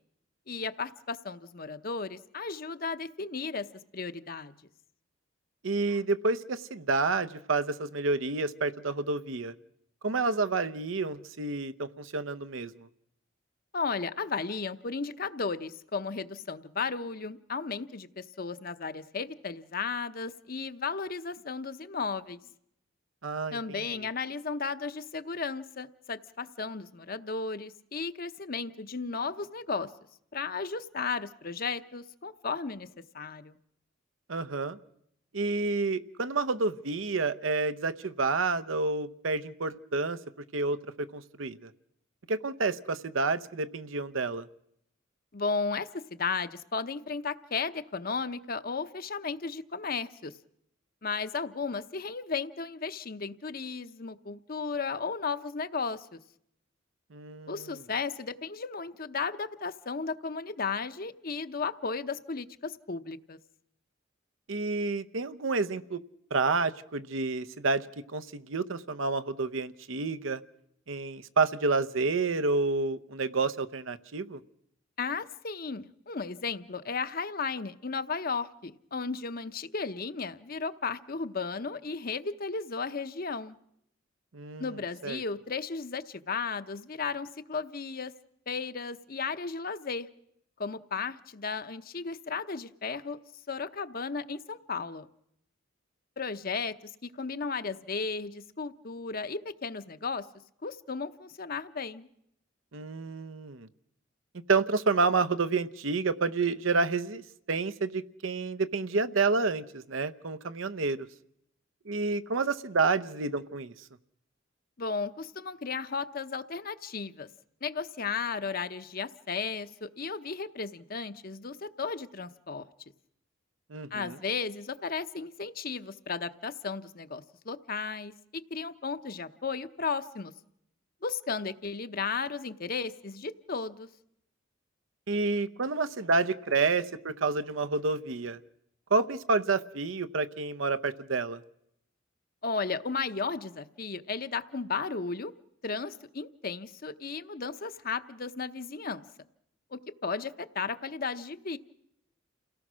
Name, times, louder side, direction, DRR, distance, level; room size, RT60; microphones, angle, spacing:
voice 1, 0.5-3.7 3.9-4.5 13.7-22.4 23.5-29.9 30.3-32.9 33.1-33.6 45.3-50.3 51.0-56.2 57.5-63.4 75.0-83.6 84.6-88.1 88.5-90.1 90.6-93.2 93.5-95.1 96.2-96.7 97.0-100.3 100.6-102.1 114.8-117.3 117.6-122.7 123.9-130.3 131.0-133.9 142.4-145.3 145.6-149.0 149.7-151.6, left 4 dB, 45° left, 11 dB, 0.8 m, -34 dB
voice 2, 5.6-9.5 10.0-12.9 23.2-23.9 34.3-34.8 35.3-40.2 40.5-41.7 42.3-44.5 57.1-57.8 64.5-66.0 66.3-70.4 70.9-74.4 84.3-85.2 102.7-103.7 104.5-107.2 107.5-111.1 111.8-113.7 123.7-124.2 135.1-138.4 138.9-141.4, right 3 dB, 80° right, 13 dB, 0.8 m, -29 dB
29.0 x 17.5 x 6.3 m, 0.76 s
head